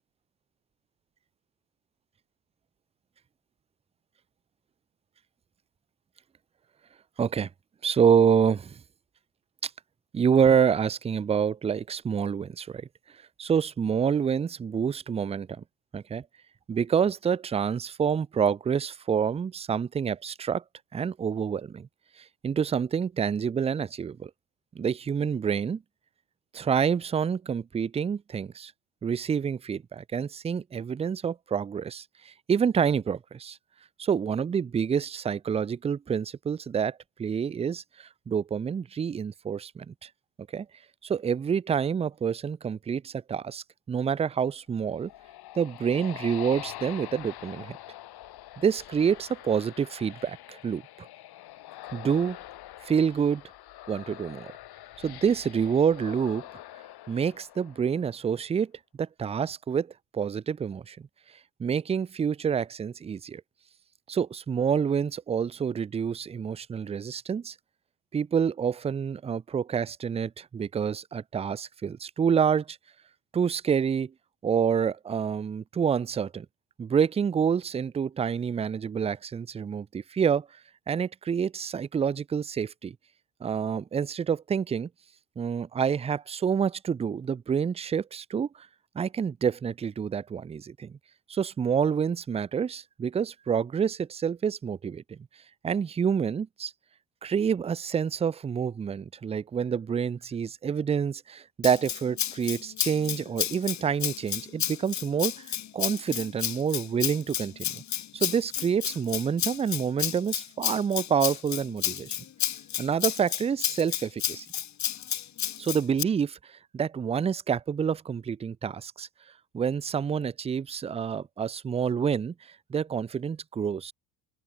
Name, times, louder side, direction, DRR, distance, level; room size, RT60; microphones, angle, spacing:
voice 1, 7.2-7.5 7.8-8.8 9.6-9.7 10.1-12.9 13.4-15.6 15.9-16.2 16.7-20.6 20.9-21.9 22.2-24.3 24.8-25.8 26.5-28.7 29.0-33.6 34.0-40.1 40.5-40.7 41.0-45.1 45.5-47.8 48.6-51.1 51.9-52.4 52.8-53.4 53.9-54.5 55.0-56.5 57.1-58.7 59.0-61.1 61.6-63.4 64.1-67.5 68.1-72.8 73.3-74.1 74.4-76.5 76.8-80.5 80.9-83.0 83.4-84.9 85.4-88.7 89.0-91.0 91.3-95.2 95.6-96.7 97.2-107.8 108.1-112.2 112.8-114.5 115.6-119.1 119.5-123.9, right 7 dB, 15° right, 0.4 m, -27 dB
sound 1, 44.7-58.3, left 14 dB, 50° left, 2.9 m, -45 dB
Rattle (instrument), 101.6-116.0, left 11 dB, 35° left, 1.6 m, -31 dB
open air
cardioid pair, 135°, 48 cm